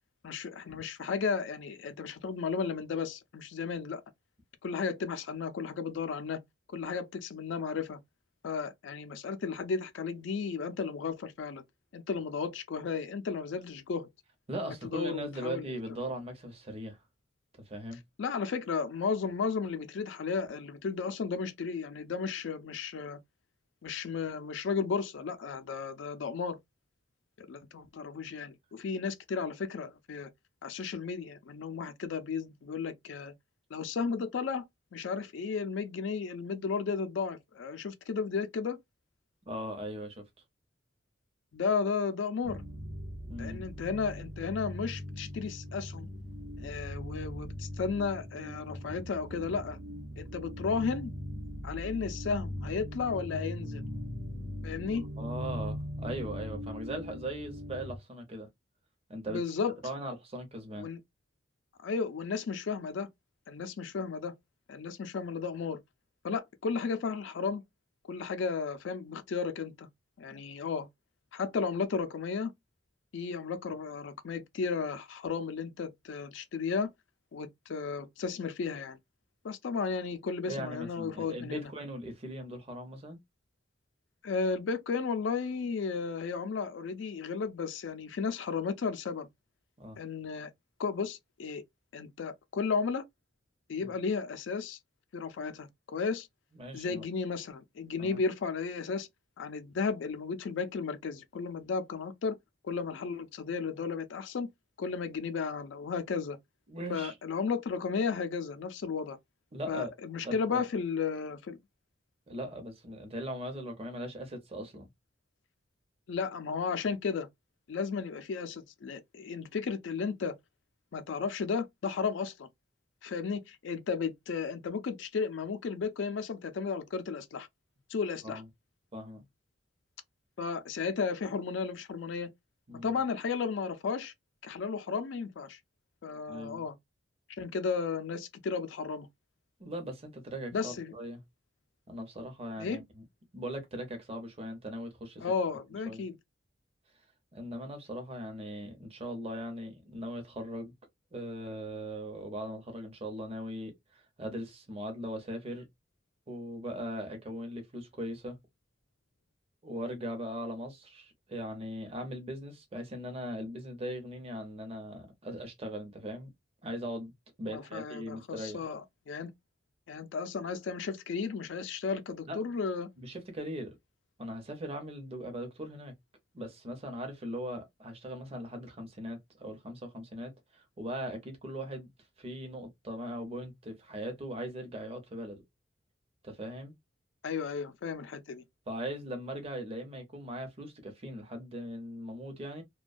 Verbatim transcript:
مش احنا مش في حاجه، يعني انت مش هتاخد معلومه الا من ده بس، إحنا مش زمان لا، كل حاجه بتبحث عنها، كل حاجه بتدور عنها، كل حاجه بتكسب منها معرفه. فيعني مساله اللي حد يضحك عليك دي يبقى انت اللي مغفل فعلا، انت اللي ما ضغطتش كفايه، انت اللي ما بذلتش جهد لا انك اصل كل تدور الناس دلوقتي وتحاول. بتدور على المكسب السريع، انت فاهم. لا على فكره، معظم معظم اللي بيتريد حاليا، اللي بيتريد ده اصلا ده مش تريد، يعني ده مش مش مش م- مش راجل بورصه، لا ده ده ده قمار. اللي انت ما بتعرفوش يعني. وفي ناس كتير على فكره في على السوشيال ميديا، منهم واحد كده بيز- بيقول لك آه، لو السهم ده طلع مش عارف ايه ال مية جنيه ال مية دولار دي هتتضاعف. آه، شفت كده فيديوهات كده. اه ايوه شفته. ده ده ده قمار. لان امم. انت هنا انت هنا مش بتشتري اسهم آه، و- وبتستنى آه، رفعتها او كده، لا، انت بتراهن على ان السهم هيطلع ولا هينزل. فاهمني؟ اه ايوه ايوه فاهمك، زي الح... زي سباق الاحصنه كده، انت بالظبط. بتراهن على الحصان الكسبان. ايوه، والناس مش فاهمه ده. الناس مش فاهمه ده. الناس مش فاهمه ان ده امور. فلا، كل حاجه فيها الحرام. كل حاجه فاهم باختيارك انت. يعني اه حتى العملات الرقميه، في عملات ر- رقميه كتير حرام اللي انت ت- تشتريها وت- وتستثمر فيها يعني. بس طبعا يعني كل ايه بيسمع يعني من هنا مثلا ويفوت من هنا. البيتكوين والايثيريوم دول حرام مثلا؟ آه، البيتكوين والله آه، هي عمله اوريدي غلط، بس يعني في ناس حرمتها لسبب اه. ان كو- بص إيه، انت كل عمله مم. بيبقى ليها اساس في رفعتها كويس. ماشي زي اه. الجنيه مثلا، الجنيه اه. بيرفع على اي اساس؟ عن الذهب اللي موجود في البنك المركزي. كل ما الذهب كان اكتر، كل ما الحاله الاقتصاديه للدوله بقت احسن، كل ما الجنيه بقى اعلى، وهكذا. ماشي. فالعمله الرقميه هكذا نفس الوضع. لا فالمشكله بقى طب، في ال في ال لا بس ده العملات الرقميه ملهاش اسيتس اصلا. لا، ما هو عشان كده لازم يبقى فيه اسيتس. لان فكره اللي انت ما تعرفش ده ده حرام اصلا. فاهمني؟ انت بت انت ممكن تشتري، ما ممكن البيتكوين مثلا تعتمد على تجاره الاسلحه، سوق الاسلحه. اه فاهمة. فساعتها في حرمانيه ولا مفيش حرمانيه؟ مم. فطبعا الحاجه اللي ما نعرفهاش كحلال وحرام ما ينفعش. فا ايوه. اه عشان كده ناس كتيره بتحرمها. لا بس انت تراكك بس صعب شويه. انا بصراحه يعني ايه. بقول لك تراكك صعب شويه، انت ناوي تخش سكه اه رخمة ده شويه. اكيد. انما انا بصراحه يعني ان شاء الله يعني ناوي اتخرج، أه وبعد ما اتخرج ان شاء الله ناوي ادرس معادله واسافر، وبقى اكون لي فلوس كويسه، وارجع بقى على مصر يعني اعمل بيزنس، بحيث ان انا البيزنس ده يغنيني عن ان انا أ- اشتغل، انت فاهم. عايز اقعد بقية حياتي فده مستريح. خاصه يعني. يعني انت اصلا عايز تعمل شيفت كارير، مش عايز تشتغل لا كدكتور آه، مش شيفت كارير، انا هسافر اعمل دو... ابقى دكتور هناك، بس مثلا عارف اللي هو هشتغل مثلا لحد الخمسينات او الخمسة وخمسينات، وبقى اكيد كل واحد في نقطة ما او بوينت في حياته عايز يرجع يقعد في بلده، انت فاهم. ايوه ايوه فاهم الحته دي. فعايز لما ارجع لا اما يكون معايا فلوس تكفيني لحد ما اموت يعني،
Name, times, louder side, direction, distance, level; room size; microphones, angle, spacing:
voice 1, 0.2-4.0 4.6-6.4 6.7-8.0 8.4-11.6 11.9-14.1 14.6-15.7 18.2-23.2 23.8-26.6 27.4-30.3 30.6-33.3 33.7-34.6 34.9-38.8 41.5-42.6 43.4-46.1 46.6-49.8 50.2-51.1 51.6-53.8 54.6-55.0 59.3-59.7 60.8-61.0 61.8-63.1 63.5-64.3 64.7-65.8 66.2-67.6 68.1-69.9 70.2-70.9 71.3-72.5 73.1-76.9 77.3-79.0 79.4-81.7 84.2-89.3 90.0-90.5 90.8-91.6 91.9-93.0 93.7-94.8 95.1-96.3 96.7-99.1 99.4-102.4 102.6-104.5 104.8-106.4 106.9-109.2 109.7-111.6 116.1-117.3 117.7-120.4 120.9-122.5 123.0-127.5 127.9-128.4 130.4-132.3 132.8-134.1 134.4-135.6 136.0-136.8 137.4-139.1 140.5-140.9 142.6-142.8 145.2-146.2 167.5-169.3 169.9-172.9 187.2-188.4, left 5 dB, 80° left, 0.4 m, -34 dB
voice 2, 14.5-17.0 17.6-18.0 39.5-40.2 43.3-43.7 55.2-58.5 59.1-59.4 59.8-60.9 70.3-70.4 80.5-83.2 89.8-90.0 93.8-93.9 96.6-97.0 98.0-98.2 106.7-107.1 109.5-109.9 110.2-110.6 112.3-114.9 128.2-128.5 128.9-129.2 132.7-132.9 136.3-136.6 139.6-141.2 141.9-143.0 143.3-145.3 145.9-146.1 147.3-150.7 151.1-155.7 156.3-158.4 159.6-166.3 166.6-167.1 167.4-168.6 172.3-172.4 173.0-173.8 174.2-175.9 176.3-181.9 182.2-185.4 186.2-186.7 188.7-192.6, equal, 35° right, 0.7 m, -39 dB
sound 1, 42.4-58.0, equal, 90° right, 0.9 m, -40 dB
2.3 x 2.2 x 2.5 m
head